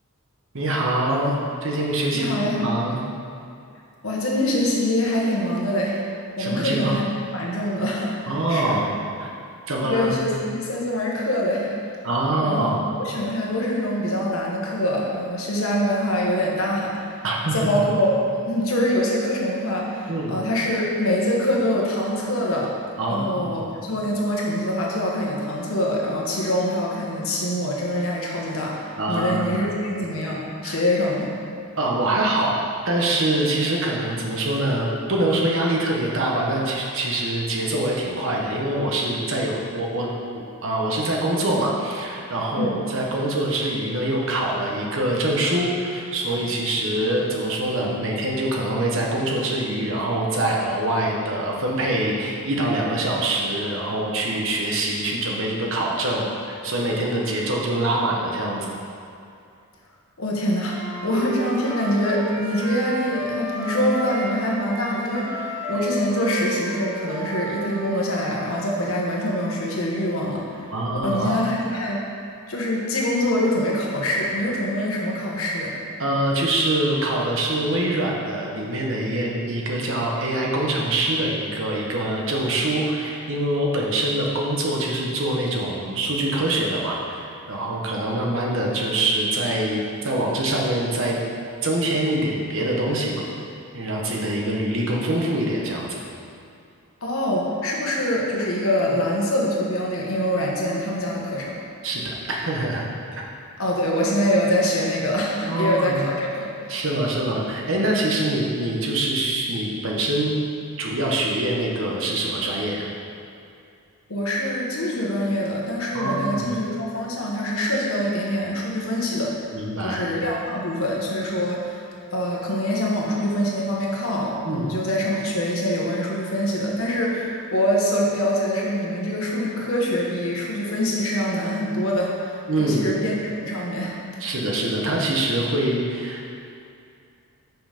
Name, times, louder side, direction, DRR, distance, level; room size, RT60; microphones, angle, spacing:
voice 1, 0.5-3.0 6.4-7.0 8.3-8.9 9.2-9.3 9.7-10.1 12.0-12.9 17.2-17.8 20.1-20.4 23.0-23.7 29.0-29.6 30.6-30.8 31.8-32.5 32.8-40.1 40.3-58.7 70.7-71.4 76.0-91.2 91.6-93.2 93.7-96.0 101.8-102.9 103.1-103.2 105.4-106.0 106.7-110.3 110.8-112.9 115.9-116.5 119.5-120.2 124.4-124.7 132.5-133.0 134.2-136.3, right 1 dB, 60° right, -2 dB, 1.1 m, -24 dB
voice 2, 2.1-2.7 4.0-6.0 6.4-7.1 7.3-8.8 9.8-12.0 12.4-12.7 13.0-17.2 17.5-22.7 23.0-31.3 42.6-42.8 60.2-70.7 71.0-72.0 72.5-75.7 97.0-101.5 103.6-106.7 114.1-119.3 119.8-121.8 122.1-134.0, left 1 dB, 70° left, -3 dB, 1.3 m, -24 dB
Wind instrument woodwind instrument, 60.6-64.4 64.7-68.5, equal, 10° right, 1.6 m, -32 dB
5.9 x 5.5 x 5.1 m, 2.5 s
head